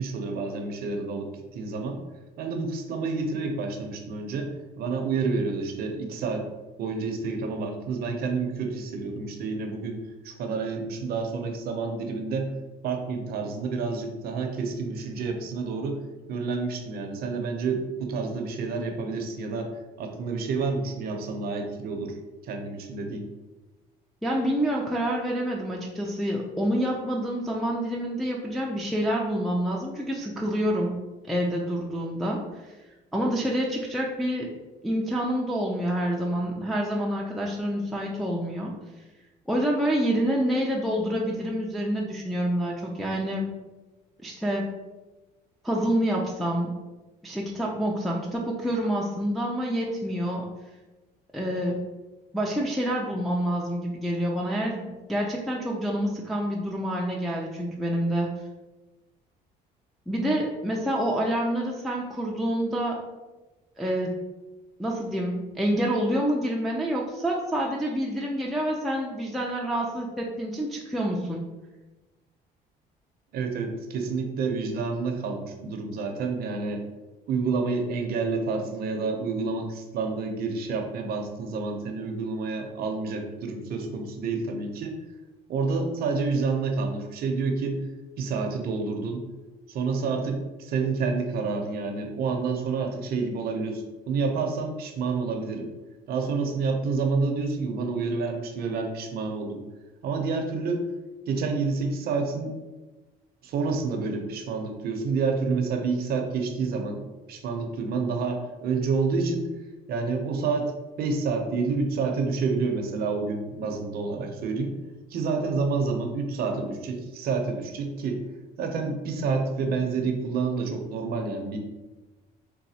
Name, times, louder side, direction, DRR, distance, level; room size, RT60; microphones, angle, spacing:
voice 1, 0.0-2.0 2.4-6.5 6.8-12.5 12.8-16.0 16.3-19.7 20.0-22.2 22.4-23.3 73.3-76.8 77.3-85.0 85.5-87.8 88.2-89.2 89.7-95.7 96.1-99.6 100.0-100.9 101.3-102.6 103.4-109.5 109.9-110.7 111.0-114.7 115.1-118.2 118.6-121.6, right 4 dB, 65° right, 4 dB, 0.6 m, -29 dB
voice 2, 24.2-31.0 31.3-32.4 33.1-34.5 34.8-38.7 39.5-43.5 44.2-44.7 45.6-46.7 47.2-50.5 51.3-51.8 52.3-58.3 60.1-63.0 63.8-64.2 64.8-71.4, equal, ahead, -3 dB, 0.4 m, -27 dB
4.0 x 2.2 x 2.7 m, 1.1 s
cardioid pair, 110°, 17 cm